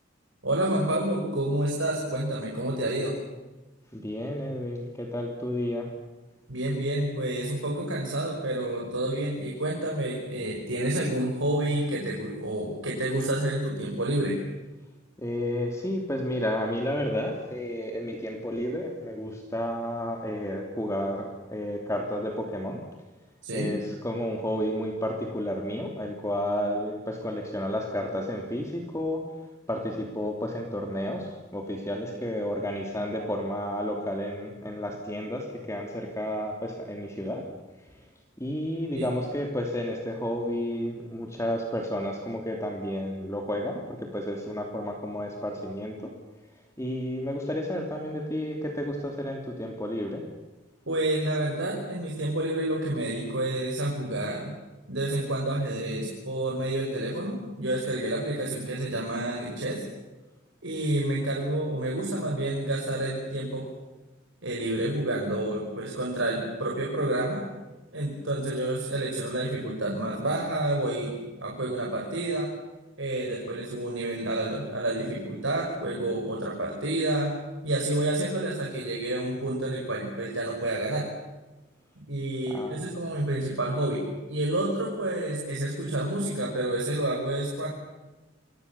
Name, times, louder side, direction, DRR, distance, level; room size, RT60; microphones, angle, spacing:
voice 1, 0.4-3.2 6.5-14.4 23.4-23.7 38.9-39.1 50.9-54.5 54.9-59.8 60.6-63.7 64.4-67.4 67.9-72.5 73.0-77.4 77.6-81.1 82.1-87.7, right 1 dB, 70° right, -2 dB, 5.6 m, -29 dB
voice 2, 3.9-5.9 15.2-22.8 23.5-29.2 29.7-37.4 38.4-46.1 46.8-50.2 82.5-82.8, equal, 15° left, 2 dB, 2.9 m, -31 dB
29.0 x 24.0 x 7.1 m, 1.1 s
head